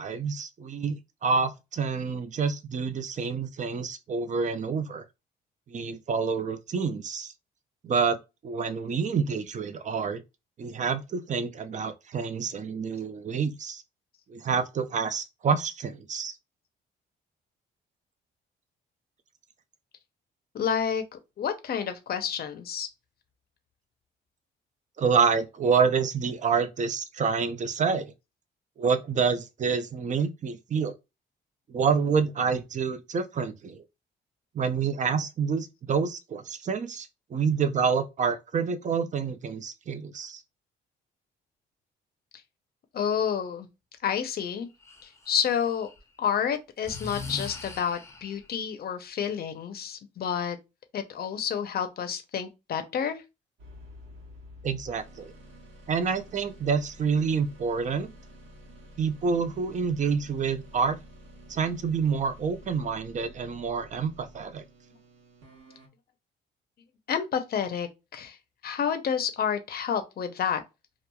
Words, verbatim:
lives, we often just do the same things over and over. We follow routines. But when we engage with art, we have to think about things in new ways. We have to ask questions. Like, what kind of questions? Like, what is the artist trying to say? What does this make me feel? What would I do differently? When we ask this, those questions, we develop our critical thinking skills. Oh, I see. So, art is not just about beauty or feelings, but it also helps us think better. Exactly. And I think that's really important. People who engage with art tend to be more open minded and more empathetic. Empathetic. How does art help with that?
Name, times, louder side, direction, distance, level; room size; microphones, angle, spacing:
voice 1, 0.0-5.0 5.7-7.3 7.8-8.2 8.4-10.2 10.6-13.8 14.3-16.4 25.0-28.1 28.8-30.9 31.7-33.8 34.5-40.4 54.6-55.3 55.9-58.1 59.0-61.0 61.5-64.6, right 5 dB, 40° right, 0.5 m, -28 dB
voice 2, 20.5-22.9 42.9-43.7 44.0-44.7 45.0-45.9 46.2-50.6 50.9-53.2 67.1-68.4 68.6-70.6, left 8 dB, 50° left, 0.6 m, -29 dB
Breathing, 44.8-46.0 46.8-48.4, left 3 dB, 15° left, 0.6 m, -40 dB
sound 1, 53.6-65.9, left 1 dB, 80° right, 1.1 m, -50 dB
2.9 x 2.3 x 2.3 m
cardioid pair, 90°, 20 cm